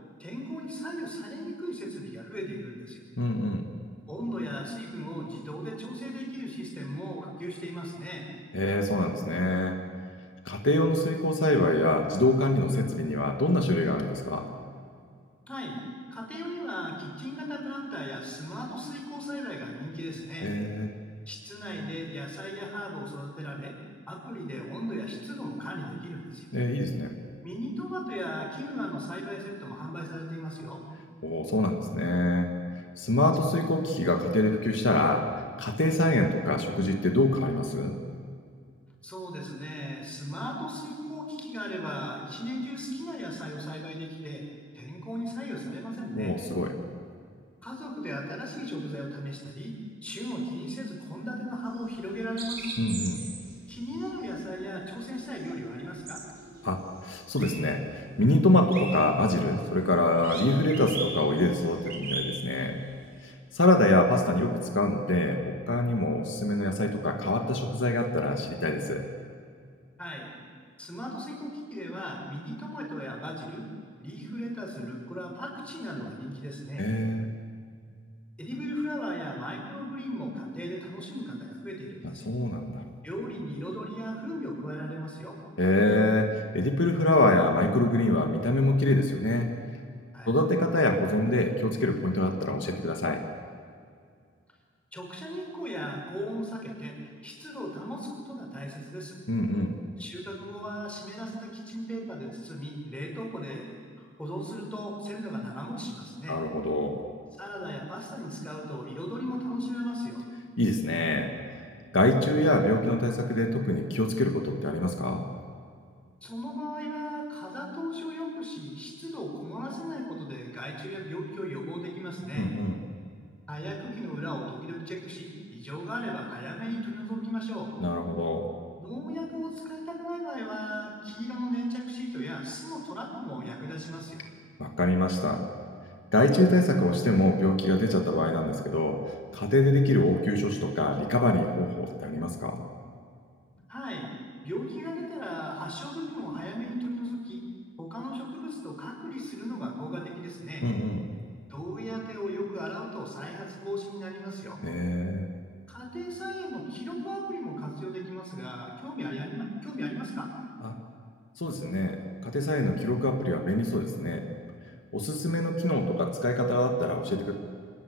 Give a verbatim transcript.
天候に左右されにくい設備が増えているんですよ。うんうん。温度や水分を自動で調整できるシステムも普及していますね。へえ、そうなんですね。家庭用の水耕栽培や自動管理の設備にはどんな種類があるんですか？はい。家庭用にはキッチン型プランターやスマート水耕栽培が人気ですへね。え。室内で野菜やハーブを育てられ、アプリで温度や湿度も管理できるんですよ。えー、いいですね。ミニトマトやキヌアの栽培セットも販売されていますよ。おお、そうなんですね。スマート水耕機器が家庭で普及したら、家庭菜園とか食事ってどう変わります？そうですね。スマート水耕機器があれば、一年中好きな野菜を栽培できて、天候に左右されませんおおー、ね。すごい。家族で新しい食材を試したり、旬を気にせず献立の幅を広げられます。うんうん。気になる野菜や挑戦したい料理はありますか？あ、そうですね。ミニトマトとかバジル、それからリーフレタスとかを家で育ててるみたいですね。サラダやパスタによく使うので、他にもおすすめの野菜とか変わった食材があったら知りたいです。はい。スマート水耕機器では、ミニトマトやバジル、リーフレタス、ルッコラ、パクチーなどが人気ですへね。え。エディブルフラワーやマイクログリーンも家庭で楽しむ方が増えているんであ、すよ。そうなんだ。料理に彩りや風味を加えられますよ。へえ。エディプルフラワーやマイクログリーンは見た目も綺麗ですよね。はい。育て方や保存で気をつけるポイントがあったら教えてください。直射日光や高温を避けて湿度を保つことが大切です。うんうん。収穫後は湿らせたキッチンペーパーで包み、冷凍庫で保存すると鮮度が長持ちしますね。なるほど。サラダやパスタに使うと彩りも楽しめますよ。いいですね。害虫や病気の対策で特に気をつけることってありますか？その場合は風通しを良くし、湿度をこもらせないことで害虫や病気を予防できますうんうね。ん。葉や茎の裏を時々チェックし、異常があれば早めに取り除きましょなるほど。う。農薬を使いたくない場合は、黄色の粘着シートや巣のトラップも役立ちますよ。わかりました。害虫対策をしても病気が出ちゃった場合なんですけど、家庭でできる応急処置とかリカバリー方法ってありますか？はい。病気が出たら発症部分を早めに取り除き、他の植物と隔離するのが効果的ですうんうね。ん。道具や手をよく洗うと再発防止になりますよ。え家庭菜園の記録アプリも活用できますが、興味ありありま興味ありますか？あ、そうですね。家庭菜園の記録アプリは便利そうですね。おすすめの機能とか使い方があったら教えてく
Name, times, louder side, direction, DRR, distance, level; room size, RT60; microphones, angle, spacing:
voice 1, 0.2-3.0 4.1-8.3 15.5-15.8 16.1-20.5 21.3-23.8 24.1-26.5 27.4-30.8 39.0-44.4 44.7-46.3 47.6-52.8 53.7-56.2 70.0-70.3 70.8-73.7 74.0-76.9 78.4-82.3 83.0-85.4 90.1-90.3 94.9-99.1 100.0-103.7 104.0-106.4 107.4-110.2 116.2-122.5 123.5-127.7 128.8-134.2 143.7-144.1 144.4-147.4 147.8-150.6 151.5-154.6 155.7-160.3, equal, 5° left, -1 dB, 5.6 m, -37 dB
voice 2, 3.2-3.7 8.5-9.8 10.5-14.5 20.4-20.9 26.5-27.1 31.2-32.5 33.0-35.3 35.6-38.0 46.1-46.8 52.8-53.2 56.6-62.8 63.2-69.1 76.8-77.3 82.0-82.9 85.6-89.5 90.3-93.2 99.3-99.8 106.3-107.0 110.6-111.3 111.9-115.3 122.4-122.8 127.8-128.5 134.6-135.5 136.1-142.7 150.6-151.1 154.6-155.3 160.6-160.8 161.4-164.3 164.9-167.3, left 1 dB, 75° left, 4 dB, 1.9 m, -25 dB
sound 1, 51.7-57.8 58.1-63.3, right 3 dB, 55° right, 5.1 m, -40 dB
27.5 x 20.0 x 8.3 m, 2.2 s
head